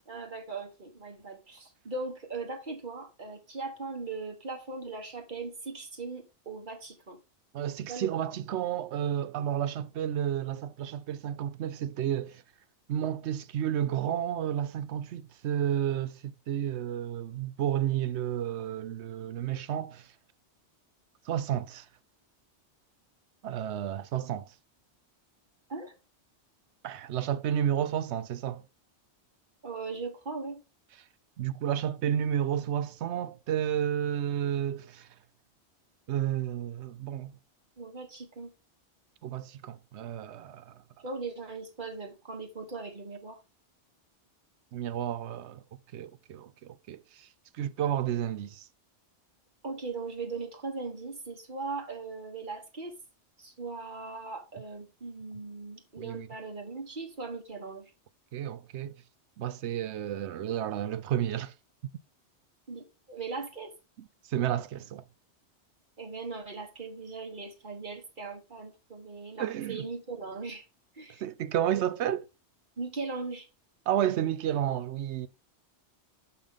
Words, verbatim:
Ah, d'accord, ok, my bad. Donc, euh, d'après toi, euh, qui a peint le plafond de la chapelle Sixtine au Vatican? Euh, C'est quoi le Sixtine au nom? Vatican, euh, alors la chapelle, euh, la, la chapelle cinquante-neuf, c'était euh, Montesquieu le Grand, euh, la cinquante-huit, euh, c'était euh, Borgny le, le, le méchant, soixante, euh, soixante. Hein? La chapelle numéro soixante, c'est ça. Euh, je crois, ouais. Du coup, la chapelle numéro soixante, euh, euh, bon, Au Vatican. au Vatican. Euh, Tu vois où les gens ils se posent pour prendre des photos avec le miroir. miroir, euh, ok, ok, ok, ok. Est-ce que je peux avoir des indices? Ok, donc je vais donner trois indices. C'est soit euh, Velázquez, soit euh, hmm, Oui, oui. Leonardo da Vinci, soit Michel-Ange. Ok, ok. Bah, c'est euh, le le premier. Li- Velázquez? C'est Velasquez, ouais. Eh ben non, Velázquez déjà il est espagnol, c'était un peintre, mais non, c'est Michel-Ange. C'est- et comment il s'appelle? Michel-Ange. Ah ouais, c'est Michel-Ange, oui.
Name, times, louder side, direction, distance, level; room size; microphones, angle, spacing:
voice 1, 0.1-7.2 7.9-8.4 25.7-25.9 29.6-30.6 37.8-38.5 41.0-43.4 49.6-53.0 53.4-57.9 62.7-63.7 66.0-70.6 70.9-71.2 72.8-73.5, right 4 dB, 45° right, 1.5 m, -39 dB
voice 2, 7.5-12.4 12.9-20.1 21.3-21.9 23.4-24.5 26.8-28.6 31.4-35.1 36.1-37.4 39.2-40.8 44.7-47.3 47.5-48.7 56.0-56.3 58.3-59.0 59.4-61.5 64.0-65.0 69.4-69.9 71.2-72.3 73.9-75.3, right 10 dB, 75° right, 0.9 m, -31 dB
6.9 x 5.5 x 3.6 m
omnidirectional pair, 1.2 m